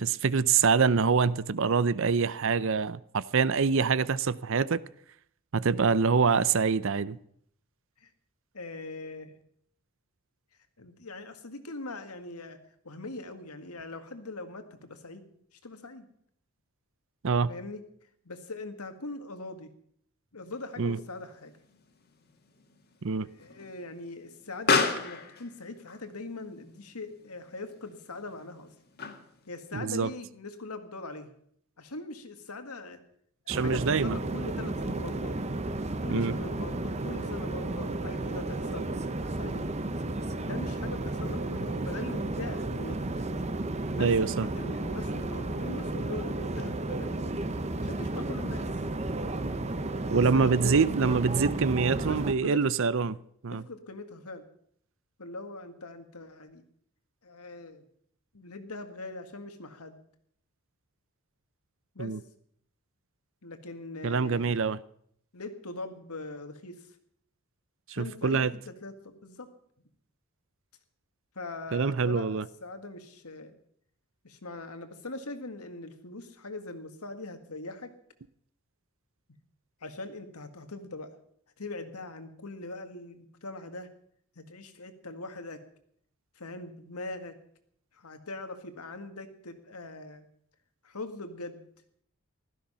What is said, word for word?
بس فكرة السعادة ان هو انت تبقى راضي بأي حاجة، حرفيا اي حاجة تحصل في حياتك هتبقى اللي هو سعيد عادي. آه، يعني اصل دي كلمه يعني وهميه قوي، يعني يعني لو حد لو مات تبقى سعيد، مش تبقى سعيد. اه. فاهمني؟ بس انت هتكون راضي. الرضا حاجه امم. والسعاده حاجه. امم. آه، يعني السعاده انك تكون سعيد في حياتك دايما، دي شيء آه، هيفقد السعاده معناها اصلا. هي السعاده ليه بالظبط. الناس كلها بتدور عليها؟ عشان مش السعاده عشان حاجه مش مؤقته دايما. وكل ثلاث سنين عشان امم. برضه كل سنه برضه حاجه جديده هتحصل وتبقى سعيد. ده مش حاجه بتحصل لك كل يوم، فده الامتاع اللي في الدنيا. الناس ايوه صح. يعني الناس دول الناس دول مش مش مع كل الناس. الناس ولما اللي بتزيد لما بتزيد كمياتهم بتفقد بيقلوا قيمتها، سعرهم. اه. بتفقد قيمتها فعلا. فاللي هو انت انت يعني آه، ليه الدهب غالي؟ عشان مش مع حد مم. بس. لكن كلام آه، جميل أوي. ليه التراب آه، رخيص؟ عشان عشان في في كل اي حتة حته. تلاقي تراب بالظبط. ف... كلام حلو فلا والله. السعاده مش مش معنى انا، بس انا شايف ان ان الفلوس حاجه زي المصلحه دي هتريحك. عشان انت هت- هتفضى بقى، هتبعد بقى عن كل بقى المجتمع ده، هتعيش في حتة لوحدك، فاهم؟ بدماغك هتعرف يبقى عندك، تبقى حر بجد.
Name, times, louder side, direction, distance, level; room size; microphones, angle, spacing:
voice 1, 0.0-4.8 5.5-7.2 17.2-17.5 20.8-21.0 23.0-23.3 29.7-30.1 33.5-34.2 36.1-36.4 44.0-44.5 50.1-53.2 53.4-53.6 62.0-62.2 64.0-64.8 67.9-68.5 71.7-72.4, right 5 dB, 60° right, 0.6 m, -25 dB
voice 2, 8.5-9.3 10.8-12.6 12.8-15.3 15.6-16.1 17.5-17.8 18.3-19.7 20.3-21.5 23.2-28.7 29.5-31.3 31.8-33.0 33.5-35.4 36.0-38.9 39.2-39.7 40.4-43.0 43.9-47.4 47.8-48.7 50.2-50.8 52.0-52.6 53.5-54.5 55.2-56.6 57.2-57.8 58.3-60.0 62.0-62.2 63.4-64.6 65.3-66.9 67.9-69.5 71.4-73.5 74.2-77.9 79.8-81.1 81.6-83.9 84.4-85.6 86.4-87.4 87.9-90.3 90.8-91.6, left 2 dB, 85° left, 1.9 m, -41 dB
Explosion, 20.5-29.5, left 4 dB, 45° left, 1.8 m, -35 dB
sound 1, 33.5-52.3, right 2 dB, 30° right, 0.9 m, -33 dB
16.0 x 13.0 x 5.6 m
head